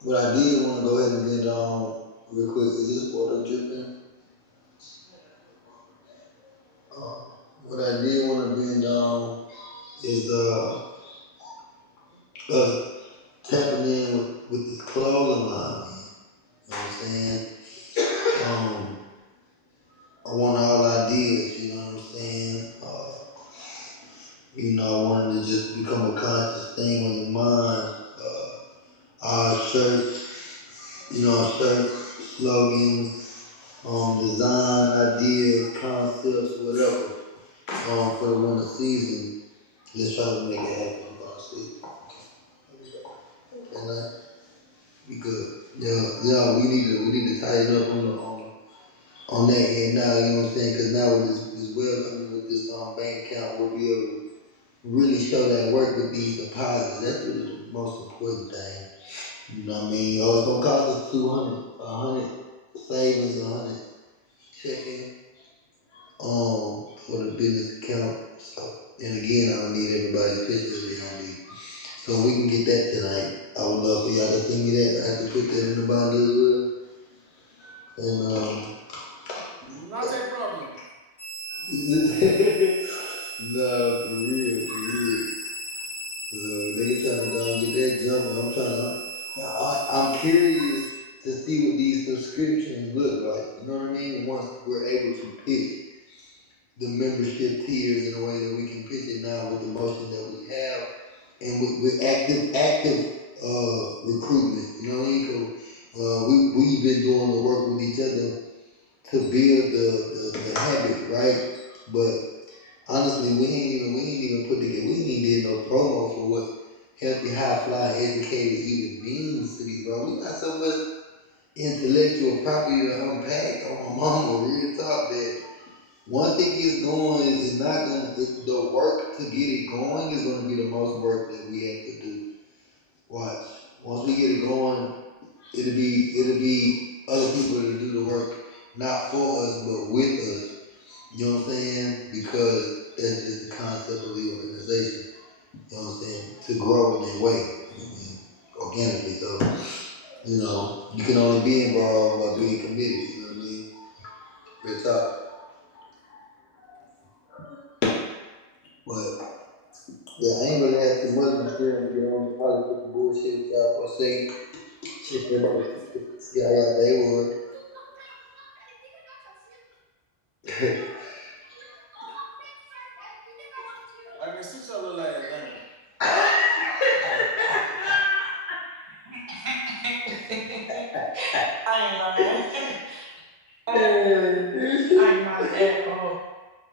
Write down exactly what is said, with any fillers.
What I did want to go ahead and get on real quick is this water dripping. Uh, what I did want to bend on is uh, us tapping in with, with this clothing line. You know what I'm saying? Um, I want all ideas, you know what I'm saying? Uh, you know, I wanted to just become a conscious thing on your mind. Uh, our shirts, you know, our shirt slogans, um, design ideas, concepts, whatever, um, for the winter season. Let's try to make it happen, honestly. And like, be good. Yeah, yeah, we need to we need to tighten up on the on, on that end now, you know what I'm saying? Because now with this, this web, I mean, with this um, bank account, we'll be able to really show that work with these deposits. That's really the most important thing. You know what I mean? Oh, it's gonna cost us two hundred, a hundred savings, a hundred checking, um, for the business account. So, and again, I don't need everybody's pictures. They don't need. So we can get that tonight. I would love for y'all to send me that. I have to put that in the binder as well. And um. Not that problem. Nah, for real, for real. So they trying to go and get that jumping. I'm trying to. I, I'm curious to see what these subscriptions look like. You know what I mean? Once we're able to pick the membership tiers in a way that we can pitch it now with the motion that we have. And with, with active, active uh, recruitment, you know what I mean? Uh, we, we've been doing the work with each other to build the, the, the habit, right? But honestly, we ain't even, we ain't even put together, we ain't even did no promo for what healthy, high fly educators even means to these, bro. We got so much intellectual property to unpack on my mama, real talk, that once it gets going, it's not gonna, it, the work to get it going is gonna be the most work that we have to do. Watch. Once we get it going, it'll be, it'll be other people that do the work, not for us, but with us. You know what I'm saying? Because that's just the concept of the organization. You know what I'm saying? To grow in that way, I mean, organically. So, you know, you can only be involved by being committed. You know what I mean? Real talk. But yeah, I ain't really had too much material to get on. Probably put the bullshit with y'all for a second. Check it out. See how y'all day work. I can see your little ass down. I ain't lying. I ain't lying at all.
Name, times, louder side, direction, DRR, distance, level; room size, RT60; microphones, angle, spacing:
voice 1, 0.0-1.9 2.3-3.9 4.8-5.0 6.1-6.2 6.9-7.3 7.6-11.5 12.5-12.8 13.4-16.1 16.7-19.0 20.2-28.5 29.2-37.1 37.7-39.3 39.9-41.7 42.2-42.3 42.7-43.0 43.5-44.1 45.0-48.5 49.1-54.2 54.8-62.3 62.7-63.8 64.5-65.1 66.2-68.1 68.4-68.7 69.0-73.3 73.5-76.7 77.6-80.1 81.6-85.2 86.3-88.9 89.3-90.8 91.2-95.7 96.8-100.8 101.4-103.1 103.4-108.3 109.0-112.2 112.9-116.4 117.0-120.8 121.6-125.5 126.1-132.2 133.1-134.9 135.4-136.8 137.1-140.5 140.9-142.7 143.0-145.1 145.7-148.2 148.5-154.1 154.6-155.1 156.6-156.7 157.3-157.6 157.8-158.0 158.9-159.3 160.2-164.2 165.0-165.9 166.3-167.3 170.4-171.3 172.0-172.1 174.1-174.2 176.0-178.6 180.9-181.0 181.3-181.4 182.2-182.7 183.7-185.1 185.4-185.7, left 3 dB, 80° left, -5 dB, 0.9 m, -25 dB
voice 2, 79.6-80.7 84.7-85.3 87.2-87.4 90.6-90.7 164.9-165.3 165.6-165.7 167.5-169.7 171.5-175.6, right 2 dB, 90° right, -1 dB, 0.9 m, -37 dB
sound 1, 81.2-90.8, right 2 dB, 30° left, 0.7 m, -35 dB
voice 3, 179.1-180.8 181.1-181.3 181.7-183.0 183.7-184.6 185.0-186.1, right 2 dB, 45° right, -4 dB, 0.7 m, -28 dB
2.6 x 2.3 x 3.2 m, 1.2 s
omnidirectional pair, 1.1 m